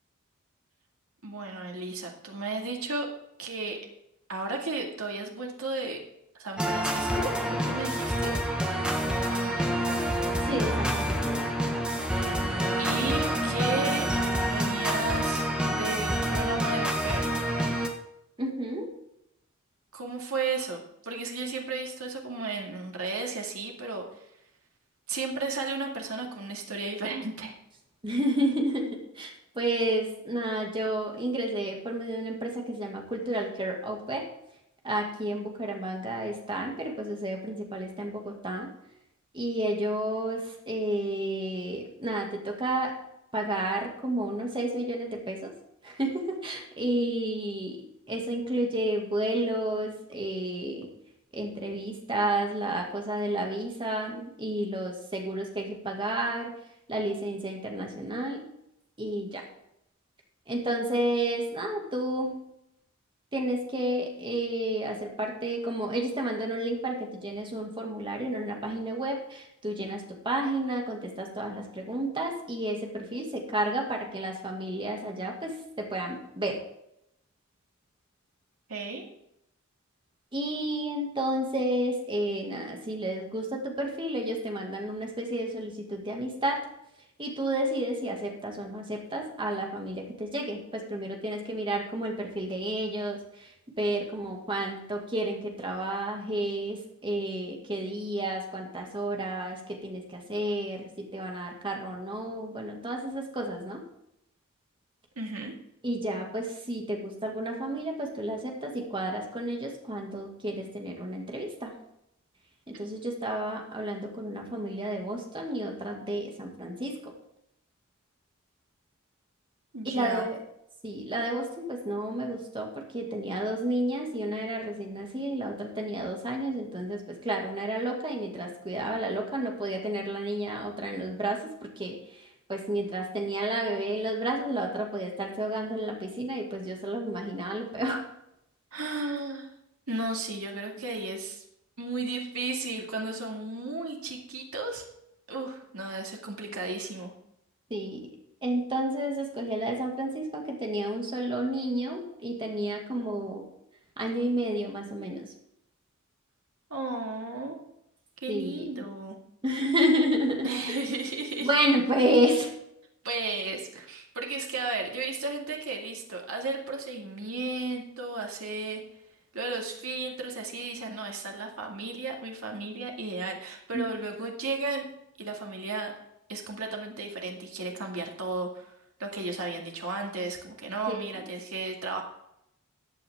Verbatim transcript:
Bueno, Elisa, tú me has dicho que ahora que tú habías vuelto de San Francisco, ¿cómo me dijiste? Sí, de San Francisco. Y que venías de Colombia, creo. Ujú. ¿Cómo fue eso? Porque es que yo siempre he visto eso como en redes y así, pero siempre sale una persona con una historia diferente. Pues nada, yo ingresé por medio de una empresa que se llama Cultural Care Au Pair. Aquí en Bucaramanga están, pero pues su sede principal está en Bogotá. Y ellos, eh, nada, te toca pagar como unos seis millones de pesos. Y eso incluye vuelos, eh, entrevistas, la cosa de la visa y los seguros que hay que pagar, la licencia internacional y ya. Entonces, nada, tú tienes que eh, hacer parte, como ellos te mandan un link para que tú llenes un formulario en una página web, tú llenas tu página, contestas todas las preguntas y ese perfil se carga para que las familias allá pues te puedan ver. ¿Ok? Y entonces, eh, nada, si les gusta tu perfil, ellos te mandan una especie de solicitud de amistad y tú decides si aceptas o no aceptas a la familia que te llegue. Pues primero tienes que mirar como el perfil de ellos, ver como cuánto quieren que trabajes, eh, qué días, cuántas horas, qué tienes que hacer, si te van a dar carro o no, bueno, todas esas cosas, ¿no? Ujú. Y ya, pues si te gusta alguna familia, pues tú la aceptas y cuadras con ellos cuando quieres tener una entrevista. Entonces yo estaba hablando con una familia de Boston y otra de San Francisco. Y la Ya. de, sí, la de Boston pues no me gustó porque tenía dos niñas y una era recién nacida y la otra tenía dos años. Entonces pues claro, una era loca y mientras cuidaba a la loca no podía tener la niña otra en los brazos porque pues mientras tenía la bebé en los brazos la otra podía estarse ahogando en la piscina y pues yo solo me imaginaba lo peor. No, sí, yo creo que ahí es muy difícil cuando son muy chiquitos. Uf, no, debe ser complicadísimo. Sí, entonces escogí la de San Francisco que tenía un solo niño y tenía como año y medio más o menos. Oh, qué Sí. lindo. Bueno, pues. Pues, porque es que, a ver, yo he visto gente que, listo, hace el procedimiento, hace lo de los filtros, y así dicen, no, esta es la familia, mi familia ideal. Pero luego llegan y la familia es completamente diferente y quiere cambiar todo lo que ellos habían dicho antes, como que no, mira, Sí. tienes que trabajar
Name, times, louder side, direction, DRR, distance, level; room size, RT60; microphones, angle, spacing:
voice 1, 1.2-3.1 3.4-3.8 4.3-6.0 6.4-7.3 7.6-8.4 12.8-14.1 14.4-15.5 15.8-17.3 19.9-24.2 25.1-27.5 78.7-79.0 105.2-105.5 119.7-120.3 138.7-139.5 139.9-141.4 141.8-144.8 145.3-147.1 156.7-157.6 158.2-159.1 160.4-161.5 163.0-168.8 169.3-174.8 175.2-175.9 176.3-178.7 179.0-182.0, right 3 dB, 80° right, 1 dB, 2.2 m, -34 dB
sound 1, 6.6-17.9, equal, 5° right, 1.3 m, -28 dB
voice 2, 10.4-11.2 18.4-18.9 28.0-34.3 34.8-38.7 39.3-43.0 43.3-45.5 45.8-50.9 51.3-56.5 56.9-58.5 59.0-59.4 60.5-62.4 63.3-76.6 80.3-86.7 87.2-93.5 93.8-103.9 105.8-111.7 112.7-117.1 119.8-120.4 120.8-138.0 147.7-148.1 148.4-153.4 154.0-155.3 158.3-158.7 159.4-160.8 161.4-162.5 173.7-173.9 180.9-181.2, right 1 dB, 25° right, 1 dB, 2.1 m, -31 dB
14.0 x 8.8 x 3.6 m, 0.80 s
head